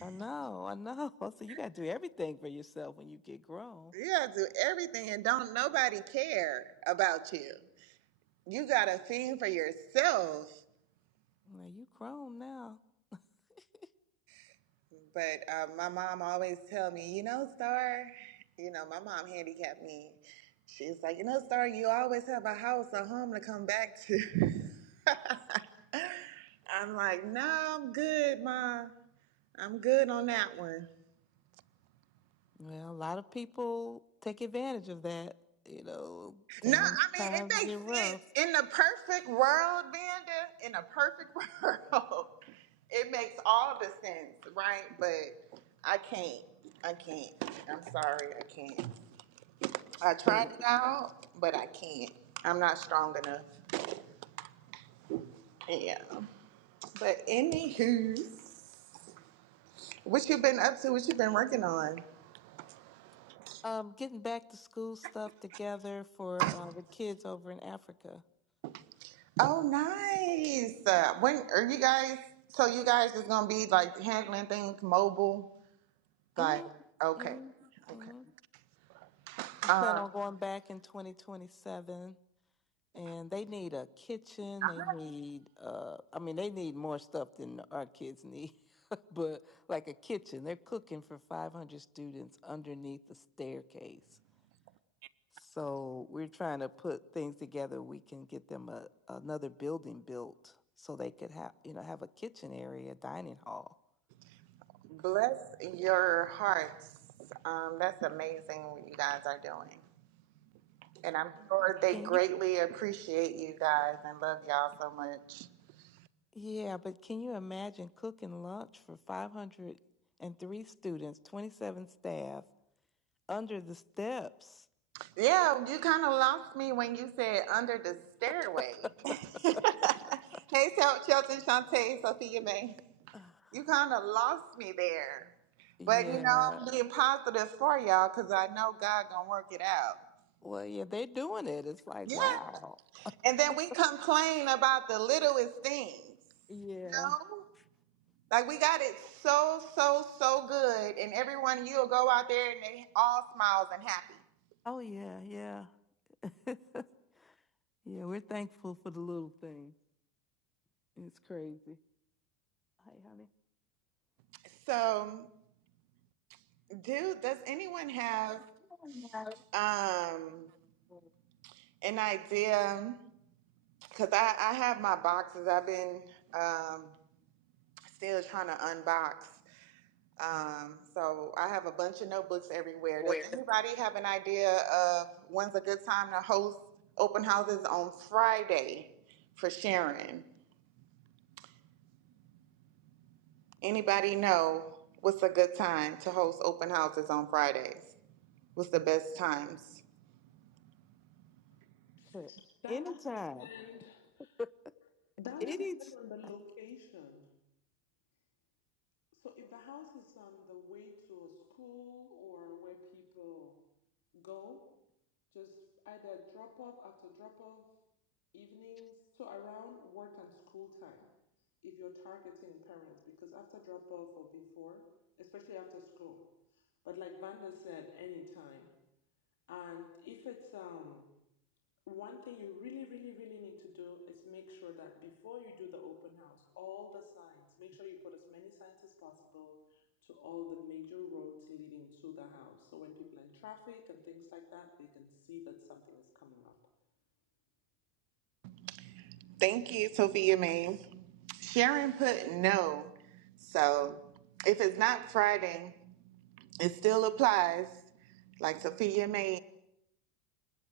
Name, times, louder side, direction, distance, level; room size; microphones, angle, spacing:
voice 1, 0.0-3.9 11.5-12.8 13.5-13.9 32.6-35.4 35.6-38.2 50.2-50.5 63.6-68.2 76.4-76.7 77.2-78.3 79.8-82.2 82.9-94.0 95.3-103.7 111.9-112.2 116.3-119.8 120.2-122.4 123.3-124.7 128.3-128.4 129.1-129.4 133.1-133.6 135.8-136.6 140.4-142.8 146.5-147.1 154.6-155.7 156.2-156.9 157.2-157.3 157.8-159.7 161.0-161.8 162.8-163.3 166.8-166.9 168.8-169.4 170.9-171.0 183.0-183.3 202.1-202.3 202.7-203.5 204.4-204.5 205.4-205.8, left 3 dB, 15° left, 1.1 m, -42 dB
voice 2, 3.9-7.5 8.5-10.5 14.9-20.4 20.7-24.7 25.1-25.7 25.9-28.9 29.6-30.9 36.5-42.6 42.9-45.3 45.8-46.4 46.8-49.0 49.6-54.0 54.4-55.3 55.6-56.4 56.8-58.3 59.0-59.2 59.7-63.6 66.4-66.5 68.6-72.3 72.5-75.5 76.4-76.6 77.0-77.4 77.9-78.1 79.3-80.0 84.6-84.9 104.9-106.8 107.2-109.8 111.0-115.5 124.9-128.7 129.0-129.2 129.4-130.0 130.5-132.7 133.5-135.2 135.9-140.0 142.1-142.4 143.2-146.1 146.9-147.4 148.3-154.2 164.7-165.3 166.7-168.4 169.5-170.5 171.8-173.0 173.9-176.0 176.3-176.9 178.0-179.3 180.2-186.6 187.0-188.9 189.4-190.2 193.6-194.7 195.0-197.8 198.6-199.6 248.4-252.9 253.5-254.0 254.4-255.9 256.4-257.8 258.4-259.4, right 19 dB, 65° right, 1.5 m, -31 dB
voice 3, 202.0-204.4 205.2-207.3 209.1-213.5 214.1-214.7 215.3-217.7 218.3-221.1 221.6-226.3 226.5-228.7 229.5-231.1 231.9-246.6, left 9 dB, 75° left, 2.9 m, -49 dB
29.0 x 25.5 x 7.9 m
hypercardioid pair, 80°, 0 cm